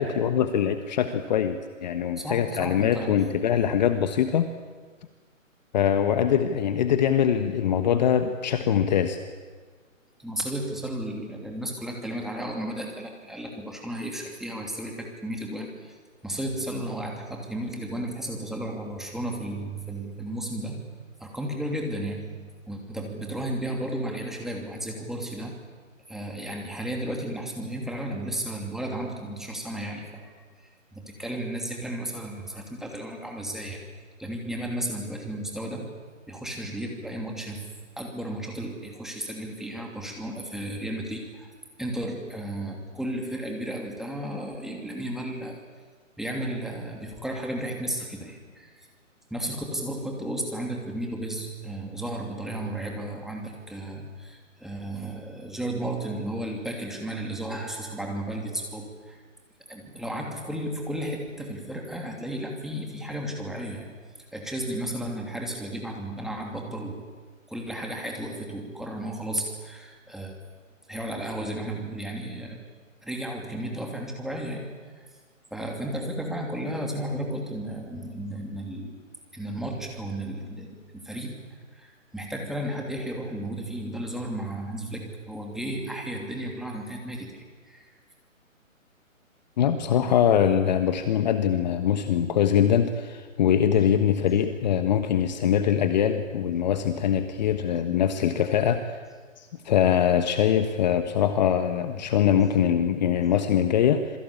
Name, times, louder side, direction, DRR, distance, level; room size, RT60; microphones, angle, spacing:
voice 1, 0.0-4.5 5.7-9.2 89.6-99.0 99.4-104.2, left 9 dB, 35° left, 8 dB, 1.3 m, -23 dB
voice 2, 2.2-3.3 10.2-15.9 16.2-20.9 21.2-25.5 26.1-30.3 30.9-33.8 34.2-35.9 36.3-41.5 41.8-45.6 46.2-48.7 49.3-59.2 59.7-63.9 64.3-67.1 67.5-70.4 70.9-72.6 73.0-74.7 75.5-79.0 79.3-87.4 87.6-87.8, right 1 dB, ahead, 1 dB, 2.8 m, -34 dB
27.0 x 22.0 x 8.6 m, 1.5 s
hypercardioid pair, 150°, 40 cm